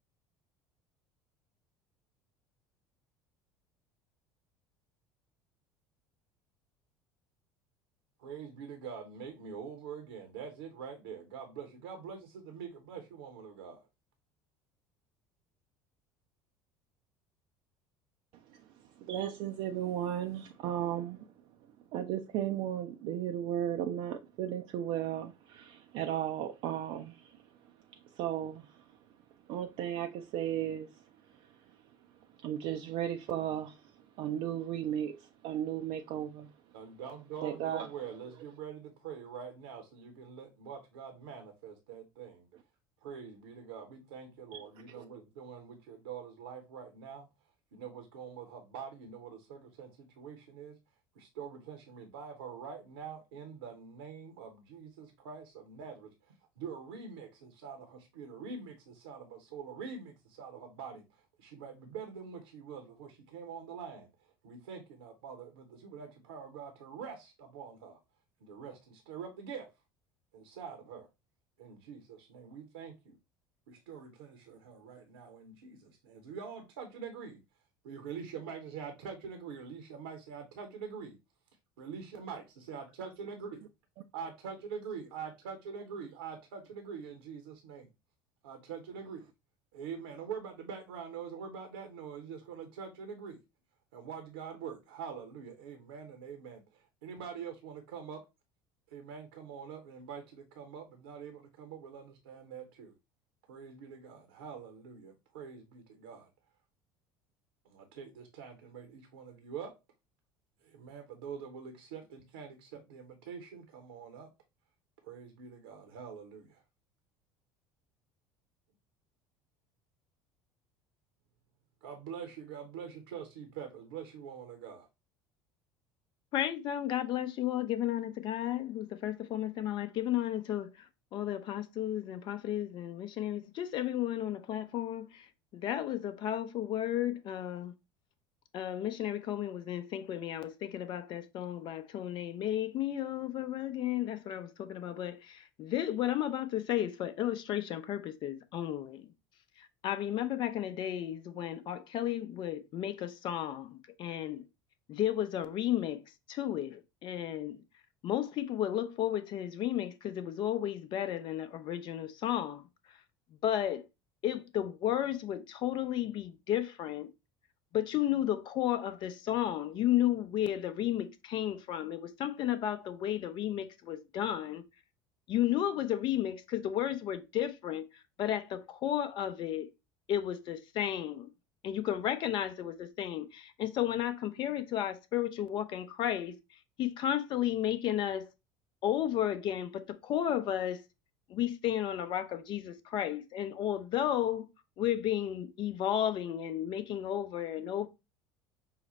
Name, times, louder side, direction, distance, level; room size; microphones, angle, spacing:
voice 1, 8.2-13.9 36.7-42.5 43.0-47.3 47.7-50.8 51.1-68.0 68.4-69.7 70.3-71.1 71.6-73.2 73.7-77.4 77.8-81.2 81.8-83.6 84.1-87.9 88.4-89.3 89.7-93.4 93.9-98.2 98.9-102.9 103.5-106.3 107.6-109.8 110.6-114.3 115.0-116.6 121.8-124.9, right 6 dB, 70° right, 0.8 m, -45 dB
voice 2, 19.0-21.3 21.9-27.4 28.1-28.8 29.5-31.0 31.3-31.5 32.4-36.5 37.4-37.9 44.5-44.6 44.9-45.0, right 11 dB, 50° right, 0.4 m, -35 dB
voice 3, 126.3-130.9 131.1-135.3 135.5-137.7 138.5-149.1 149.6-154.4 154.9-156.0 156.3-157.6 158.0-162.6 163.4-163.8 164.2-167.1 167.7-174.6 175.3-179.7 180.1-181.3 181.6-186.3 186.8-188.3 188.8-190.8 191.3-194.5 194.8-197.9, left 11 dB, 45° left, 0.6 m, -33 dB
5.7 x 2.0 x 3.9 m
figure-of-eight pair, 65°, 11 cm